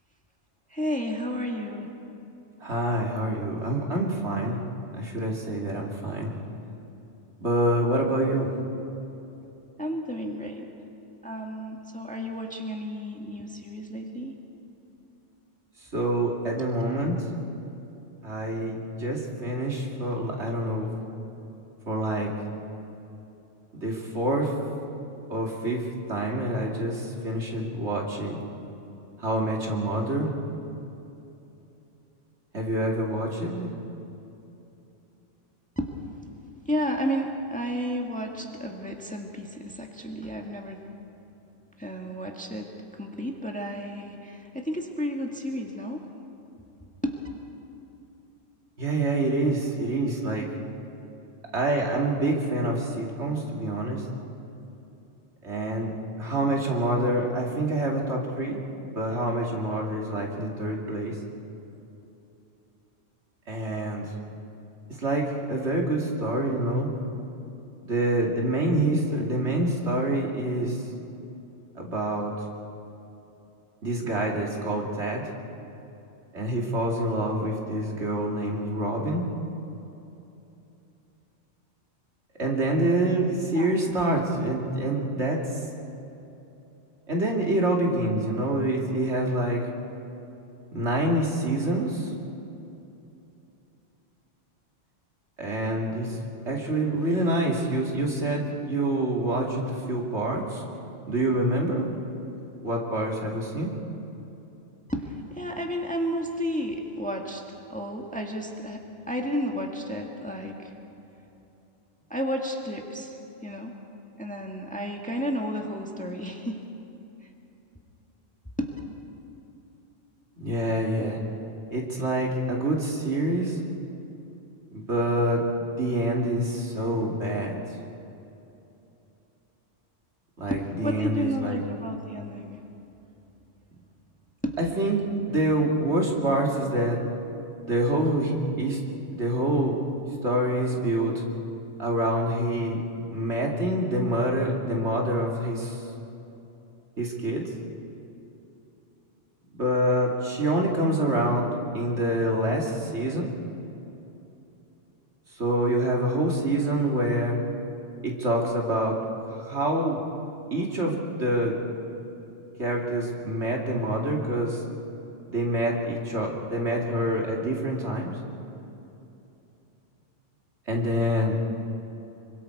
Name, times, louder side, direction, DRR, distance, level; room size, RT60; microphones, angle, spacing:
voice 1, 0.7-1.9 9.8-10.7 11.2-14.3 35.8-36.1 36.6-40.8 41.8-42.7 43.0-46.0 47.0-47.1 49.4-49.6 50.3-50.4 83.5-83.9 104.9-107.4 107.7-110.7 112.1-113.2 113.4-113.8 114.2-116.6 118.6-118.7 121.0-121.2 130.5-132.6 134.4-134.5, equal, 5° left, 1 dB, 1.5 m, -32 dB
voice 2, 2.6-4.7 4.9-6.3 7.4-8.5 15.9-17.2 18.2-20.9 21.9-22.3 23.8-24.5 25.3-28.4 29.2-30.3 32.5-33.7 48.8-50.5 51.5-54.0 55.4-55.9 56.2-58.6 58.9-61.1 63.5-64.1 65.0-66.9 67.8-70.8 71.8-72.3 73.8-75.3 76.3-79.2 82.4-85.4 87.1-89.6 90.7-92.1 95.4-96.2 96.5-100.6 101.1-101.8 102.6-103.7 120.4-121.2 121.7-123.6 124.7-127.6 130.4-131.6 134.6-137.0 137.6-138.8 139.2-139.8 140.2-141.2 141.8-142.8 143.1-145.8 147.0-147.5 149.5-153.3 155.4-157.4 158.0-159.0 159.4-160.0 160.5-161.6 162.6-164.6 165.3-168.1 170.7-171.4, right 1 dB, 60° right, -1 dB, 2.9 m, -26 dB
26.0 x 24.0 x 4.7 m, 2.9 s
omnidirectional pair, 1.3 m